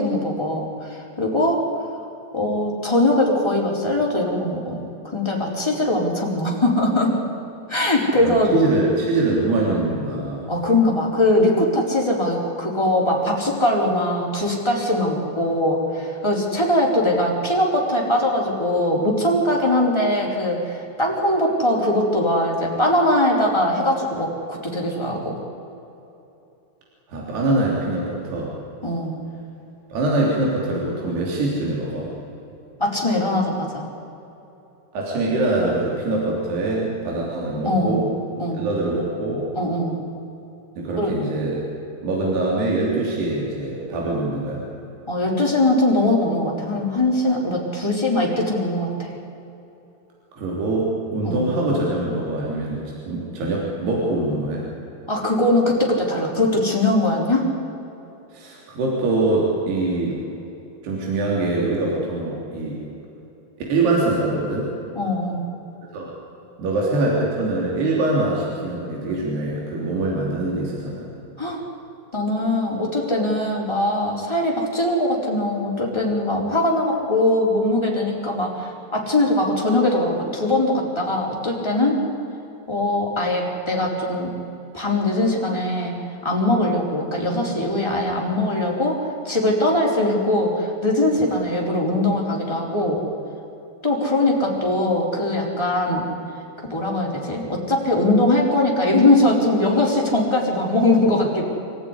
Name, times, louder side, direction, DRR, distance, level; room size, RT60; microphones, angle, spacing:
voice 1, 0.0-1.6 2.0-2.1 2.3-7.1 7.7-8.5 10.5-25.4 28.8-29.2 32.8-33.8 37.6-38.0 38.4-38.6 39.5-40.0 41.0-41.1 45.1-49.2 51.2-51.4 55.1-57.5 65.0-65.4 71.4-71.6 72.1-82.0 82.7-84.3 84.7-86.0 86.2-93.0 93.8-96.0 96.7-101.4, left 1 dB, 5° left, -3 dB, 3.8 m, -21 dB
voice 2, 8.2-10.5 27.1-28.5 29.9-32.1 34.9-38.1 38.6-39.5 40.8-41.6 42.0-44.7 50.3-54.6 58.3-60.2 60.8-62.8 63.6-64.7 65.9-66.1 66.6-71.1, right 2 dB, 70° right, -3 dB, 5.2 m, -23 dB
26.0 x 15.0 x 10.0 m, 2.9 s
omnidirectional pair, 4.9 m